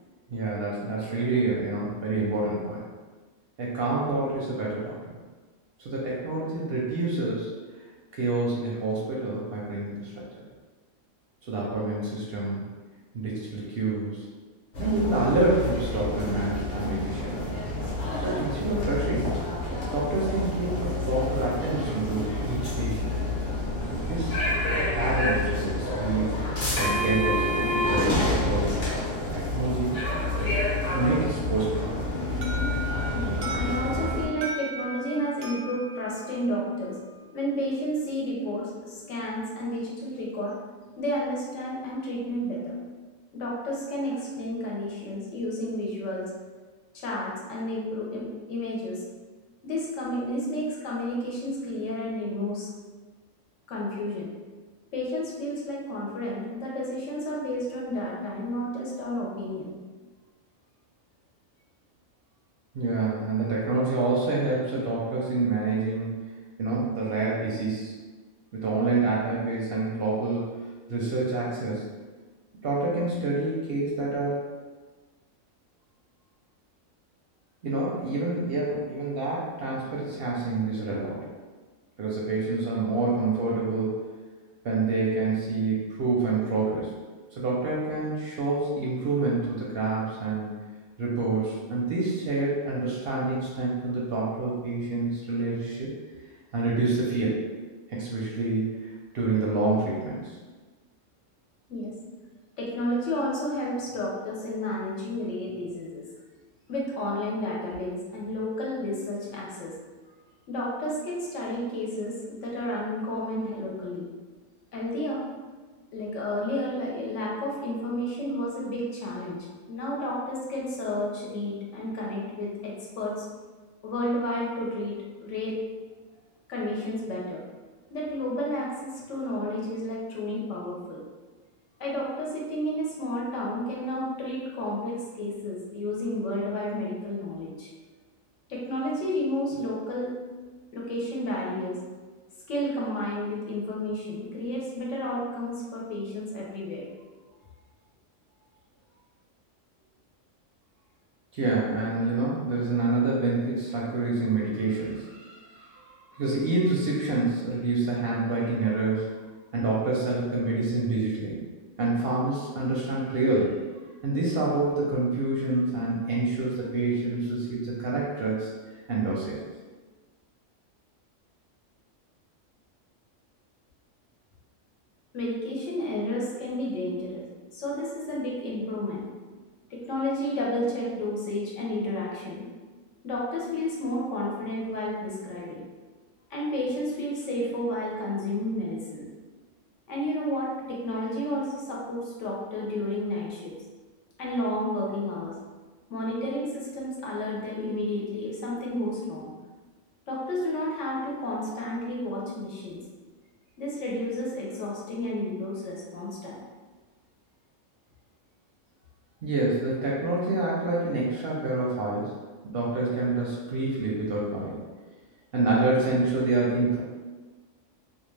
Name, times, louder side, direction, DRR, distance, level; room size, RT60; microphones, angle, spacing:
voice 1, 0.3-2.8 3.6-5.1 5.8-7.5 8.1-10.2 11.4-12.6 13.1-14.3 14.8-17.4 18.2-19.3 19.9-23.1 23.9-24.5 24.9-28.8 29.3-30.5 30.8-32.0 62.7-66.1 66.6-67.9 68.5-70.4 70.9-71.9 72.6-74.4 77.6-81.2 82.0-84.0 84.6-86.9 87.3-90.7 91.0-95.9 96.5-97.4 97.9-100.4 151.3-159.1 159.5-161.4 161.8-163.6 164.0-168.5 168.9-169.4 209.2-212.1 212.4-214.6 215.3-216.8, right 3 dB, 65° right, -4 dB, 0.6 m, -27 dB
sound 1, 14.7-34.3, left 2 dB, 45° left, 0.8 m, -28 dB
Alarm, 32.4-37.2, right 3 dB, 85° right, 1.0 m, -37 dB
voice 2, 33.1-37.0 37.3-40.5 41.0-42.8 43.3-46.3 46.9-49.0 49.6-52.7 53.7-54.3 54.9-59.7 101.7-101.9 102.6-106.0 106.7-109.7 110.5-114.1 114.7-115.2 115.9-119.4 119.7-123.3 123.8-125.6 126.5-127.4 127.9-131.0 131.8-137.7 138.5-140.1 140.7-141.8 142.5-146.9 175.1-177.2 177.5-179.1 179.7-182.5 183.0-185.6 186.3-189.1 189.9-193.5 194.2-195.3 195.9-199.3 200.1-202.8 203.6-206.4, left 1 dB, 70° left, -4 dB, 1.0 m, -31 dB
2.5 x 2.3 x 3.1 m, 1.3 s
omnidirectional pair, 1.4 m